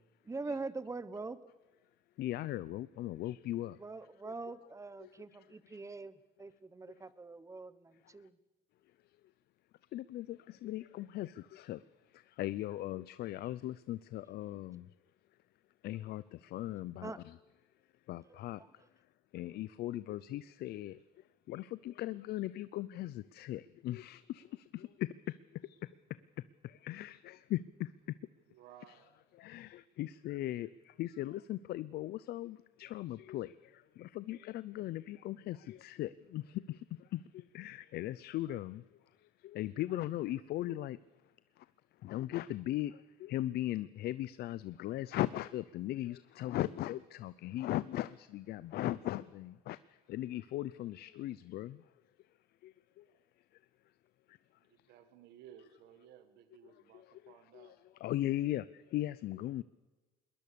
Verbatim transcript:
You ever heard the word rogue? Yeah, I heard rope. I'm gonna rope you up. Ro- rogue uh, came from E P A, basically the murder capital of the world in ninety-two. It's really hesitant. Hey, yo, uh, Trey, I was listening to um, "Ain't Hard to Find" by Uh, uh, by Pac and E forty verse. He said, "Why the fuck you got a gun if you gonna hesitate?" He said, he said, "Listen, Playboy, what's all with the trauma play? Why the fuck you got a gun if you gonna hesitate?" Hey, that's true though. Hey, people don't know E forty like don't get the big him being heavy sized with glasses up. The nigga used to talk that dope talking. He, he actually got burned for the thing. That nigga E forty from the streets, bro. Definitely is. So yeah, Biggie was about to find out. Oh yeah, yeah, yeah. He had some goons.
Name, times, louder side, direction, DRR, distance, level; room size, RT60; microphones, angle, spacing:
voice 1, 0.2-1.4 3.8-8.3 17.0-17.2 18.3-18.4, right 3 dB, 20° right, 16 dB, 1.1 m, -43 dB
voice 2, 2.2-3.8 4.2-4.3 5.0-5.1 5.7-5.8 6.9-7.0 9.9-11.8 12.1-14.9 15.8-17.3 18.1-18.6 19.3-21.0 21.5-25.9 26.4-27.9 29.4-38.8 39.4-41.0 41.6-41.7 42.0-49.8 50.1-51.8 52.6-53.1 54.3-54.4 56.9-57.7 58.0-59.6, left 14 dB, 70° left, 17 dB, 0.6 m, -39 dB
voice 3, 28.5-29.1 54.6-57.8, right 9 dB, 85° right, 9 dB, 1.9 m, -58 dB
21.5 x 20.5 x 6.9 m, 1.2 s
cardioid pair, 110°, 17 cm